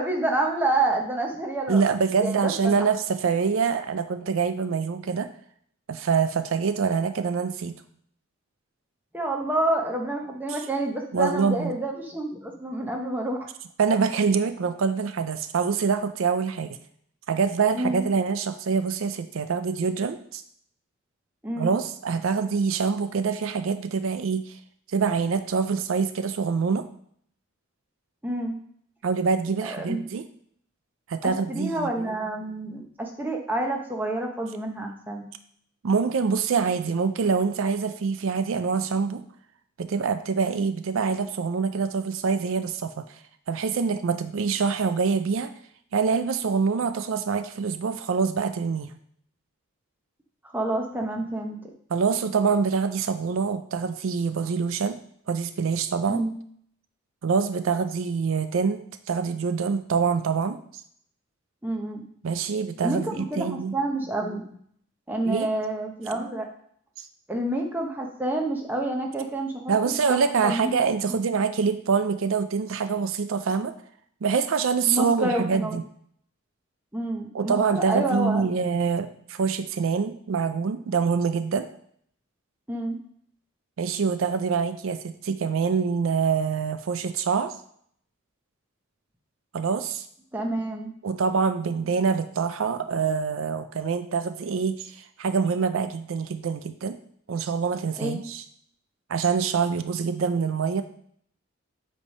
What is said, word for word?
مفيش، ده انا عامله ده انا شاريه لا بجد، يعني عشان انا في سفرية انا كنت جايبة مايو كده، ف- فاتفاجئت وانا هناك ان انا نسيته. يا الله ربنا يحطني مكانك، بس انا والله. مجهزاه في الشنطه اصلا من قبل ما اروح. فانا بكلمك من قلب الحدث، فبصي ده حطي اول حاجة. حاجات بقى، الحاجات امم العناية الشخصية، بصي يا ستي، هتاخدي ديودرنت. امم خلاص، هتاخدي شامبو كده، في حاجات بتبقى ايه، بتبقى عينات ترافل سايز كده صغنونة. امم حاولي بقى تجيبي الحاجات دي. اشتريها هتاخدي. ولا اشتري علب صغيره فاضي منها احسن؟ ممكن، بصي عادي، ممكن لو انت عايزة، في في عادي انواع شامبو بتبقى بتبقى ايه، بتبقى علب صغنونة كده ترافل سايز، هي للسفر، فبحيث انك ما تبقيش رايحة وجاية بيها. يعني العلبة الصغنونة هتخلص معاكي في الاسبوع، فخلاص بقى ترميها. خلاص تمام فهمت. خلاص، وطبعا بتاخدي صابونة، وبتاخدي بودي لوشن، بودي سبلاش طبعا. امم خلاص، بتاخدي تنت، بتاخدي جوردن طبعا طبعا. امم ماشي، الميك بتاخدي اب ايه وكده تاني؟ حاساها مش قوي، ان ايه. في الاول الميك اب حاساه مش قوي، انا كده كده مش لا هحط بصي، اقول لك على الصبح. حاجه، انت خدي معاكي ليب بالم كده وتنت، حاجه بسيطه فاهمه، بحيث عشان الصور ماسكارا والحاجات وخلاص. دي. امم وطبعا الماسكارا ايوه هو. تاخدي آه، فرشه سنان، معجون، ده مهم جدا. امم ماشي، وتاخدي معاكي يا ستي كمان آه، فرشه شعر. خلاص. تمام. وطبعا بندانه للطرحه، آه، وكمان تاخدي ايه، حاجه مهمه بقى جدا جدا جدا، وان شاء الله ما ايه؟ تنساهاش، عشان الشعر بيبوظ جدا من الميه.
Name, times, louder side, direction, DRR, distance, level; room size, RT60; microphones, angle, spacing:
voice 1, 0.0-1.8 2.2-2.7 9.1-13.5 17.7-18.0 21.4-21.8 28.2-28.6 29.6-30.0 31.2-35.2 50.4-51.7 56.1-56.4 61.6-62.0 62.8-64.5 65.1-66.5 67.3-70.7 74.9-75.8 76.9-78.5 82.7-83.0 90.3-90.9 98.0-98.2, right 2 dB, 10° right, 1 dB, 0.9 m, -28 dB
voice 2, 1.7-5.3 5.9-7.8 10.5-10.6 11.1-11.7 13.8-16.8 17.3-20.4 21.6-24.6 24.9-26.8 29.0-30.2 31.1-32.1 35.8-39.2 39.8-43.0 43.5-45.5 45.9-48.9 51.9-55.0 55.3-56.2 57.2-60.6 62.2-63.8 65.2-65.5 67.0-67.1 69.7-73.7 74.2-75.8 77.3-81.7 83.8-87.5 89.5-90.0 91.0-97.0 97.3-98.4 99.1-100.8, right 5 dB, 75° right, 10 dB, 0.4 m, -25 dB
8.1 x 3.3 x 5.4 m, 0.64 s
head